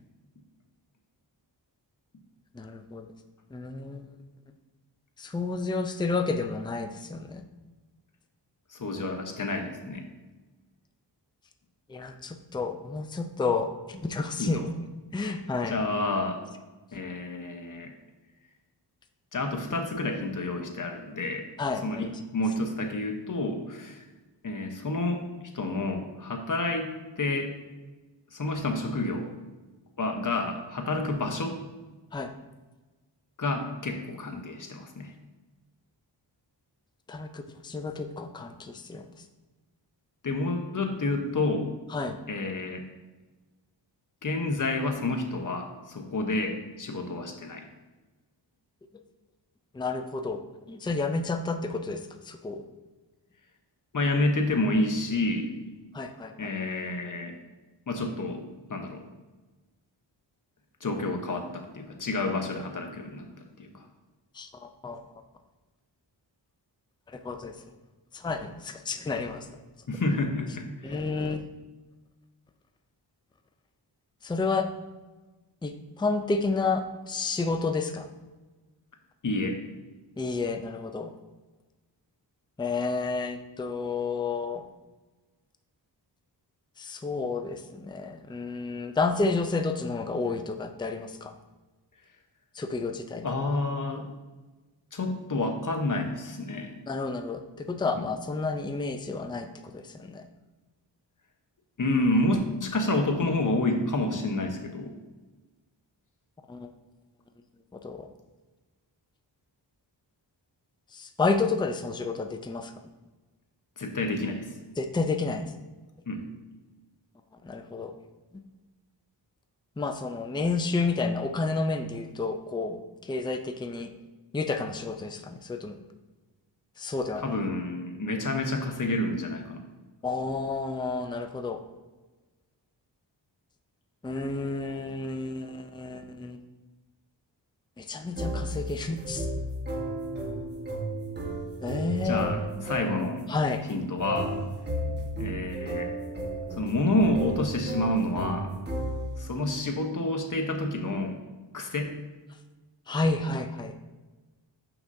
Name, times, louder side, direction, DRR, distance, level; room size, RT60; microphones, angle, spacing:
voice 1, 2.5-3.1 3.5-4.2 5.2-7.4 11.9-14.7 15.1-15.8 21.6-22.1 32.1-32.3 37.1-39.1 41.9-42.2 49.7-50.4 50.7-52.6 55.9-56.5 64.3-65.0 67.1-67.6 68.1-69.5 70.8-71.4 74.2-74.7 75.6-78.1 80.2-81.1 82.6-84.6 86.8-91.3 92.5-93.3 96.9-100.2 106.5-106.7 107.7-108.1 110.9-112.7 114.8-115.5 117.4-117.9 119.8-123.9 124.3-125.7 126.8-127.4 130.0-131.6 134.0-136.4 137.8-139.3 141.6-142.3 142.5-142.6 143.3-143.6 152.9-153.7, left 3 dB, 10° left, 6 dB, 0.4 m, -30 dB
voice 2, 8.7-10.0 14.4-14.7 15.7-16.4 16.9-17.9 19.3-21.4 21.8-24.0 24.4-25.2 25.5-26.9 27.2-27.5 28.3-29.3 30.0-31.5 33.4-35.1 40.2-41.7 42.3-42.8 44.2-47.6 53.9-55.5 56.4-57.4 57.9-58.4 58.7-59.0 60.8-63.3 63.6-63.7 69.9-71.0 79.2-79.6 93.2-94.1 94.9-96.8 97.9-98.0 101.8-104.9 113.8-114.5 116.1-116.3 127.2-129.6 142.0-143.2 143.7-144.4 145.2-145.9 146.6-148.5 149.2-151.2 151.5-151.9, left 2 dB, 45° left, 3 dB, 1.0 m, -29 dB
sound 1, 138.2-149.3, right 1 dB, 25° right, 1.3 m, -34 dB
6.7 x 5.8 x 2.7 m, 1.2 s
wide cardioid pair, 65°, 44 cm